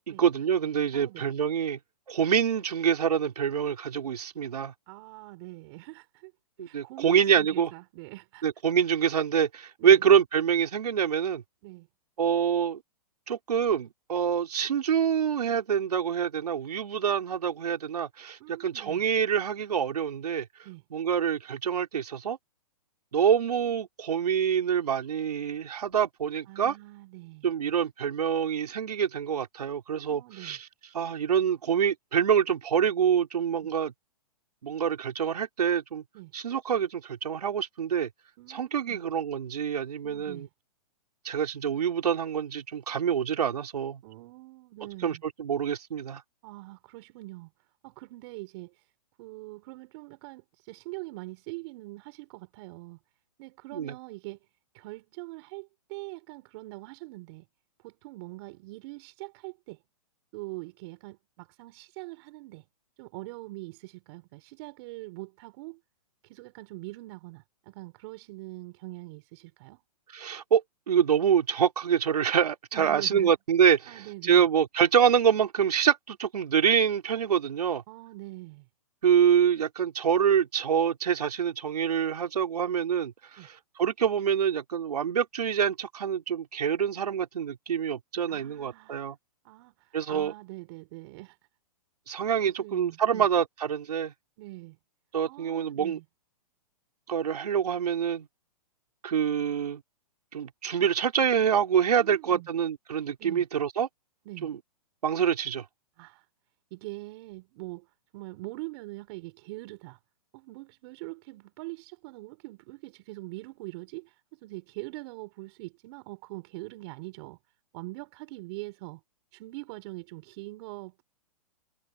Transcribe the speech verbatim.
있거든요. 근데 이제 어 네. 별명이 고민중개사라는 별명을 가지고 있습니다. 아 네. 이제 고민 공인이 아니고 중개사. 네. 네 고민중개사인데 왜 네. 그런 별명이 생겼냐면은 네. 어 쪼끔 어 신중해야 된다고 해야 되나 우유부단하다고 해야 되나 약간 음 네. 정의를 하기가 어려운데 네. 뭔가를 결정할 때 있어서 너무 고민을 많이 하다 보니까 아 네. 좀 이런 별명이 생기게 된 것 같아요. 그래서 어 네. 아 이런 고민 별명을 좀 버리고 좀 네. 뭔가 뭔가를 결정을 할 때 좀 네. 신속하게 좀 결정을 하고 싶은데 음 성격이 네. 그런 건지 어 아니면은 네. 제가 진짜 우유부단한 건지 좀 감이 오지를 않아서 어 어떻게 하면 네. 좋을지 모르겠습니다. 아 그러시군요. 아 그런데 이제 그 그러면 좀 약간 진짜 신경이 많이 쓰이기는 하실 것 같아요. 근데 네. 그러면 이게 결정을 할 때 약간 그런다고 하셨는데 보통 뭔가 일을 시작할 때 또 이렇게 약간 막상 시작을 하는데 좀 어려움이 있으실까요? 그러니까 시작을 못 하고 계속 약간 좀 미룬다거나 약간 그러시는 경향이 있으실까요? 어 이거 너무 정확하게 저를 잘 잘 아시는 것 같은데 아 제가 네네. 뭐 결정하는 것만큼 시작도 쪼끔 느린 편이거든요. 아 네. 그 약간 저를 저 제 자신을 정의를 하자고 하면은 네. 돌이켜 보면은 약간 완벽주의자인 척하는 좀 게으른 사람 같은 느낌이 없지 않아 있는 것 아. 같아요. 아. 그래서 아 네네네. 성향이 쪼끔 맞아요. 네. 사람마다 다른데 네. 저 같은 아 경우에는 네. 뭔가를 하려고 하면은 그 좀 준비를 철저히 하고 해야 될 것 음. 같다는 그런 느낌이 네. 들어서 네. 좀 망설여지죠. 아 이게 뭐 정말 모르면은 약간 이게 게으르다. '어 뭐 이렇게 왜 저렇게 뭐 빨리 시작도 안 하고 왜 이렇게 왜 이렇게 지 계속 미루고 이러지?' 그래서 되게 게으르다고 볼 수 있지만 어 그건 게으른 게 아니죠. 완벽하기 위해서 준비 과정이 좀 긴 거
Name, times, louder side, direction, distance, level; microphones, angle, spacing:
voice 1, 0.1-1.8 2.1-4.7 6.6-7.7 8.4-11.4 12.2-12.8 13.3-20.5 20.9-22.4 23.1-26.7 27.4-30.7 30.9-33.9 34.6-36.0 36.3-38.1 38.5-40.5 41.2-44.0 45.0-46.2 53.7-53.9 70.1-70.6 70.9-77.8 79.0-89.2 89.9-90.3 92.1-94.1 95.1-96.0 97.1-98.3 99.0-99.8 100.3-103.9 104.4-104.6 105.0-105.6, right 8 dB, 80° right, 4.4 m, -26 dB
voice 2, 0.9-1.3 4.9-6.3 6.6-8.4 9.8-10.0 11.6-11.9 18.4-19.0 20.6-20.8 26.5-27.5 30.1-30.6 33.6-33.7 36.1-36.3 38.4-39.1 40.0-40.5 44.0-45.2 46.4-47.5 47.8-48.8 49.2-53.0 53.4-54.4 54.7-57.4 57.8-59.8 60.3-62.6 63.0-65.8 66.2-69.8 72.7-73.3 73.9-74.5 77.9-78.7 83.4-83.5 88.3-89.1 89.4-91.4 92.4-93.3 94.4-94.8 95.3-96.0 102.0-102.5 103.2-103.5 104.3-104.5 106.0-106.3 106.7-107.9 108.1-110.0 110.3-117.4 117.7-119.0 119.3-121.0, right 22 dB, 40° right, 5.5 m, -43 dB
hypercardioid pair, 140°, 20 cm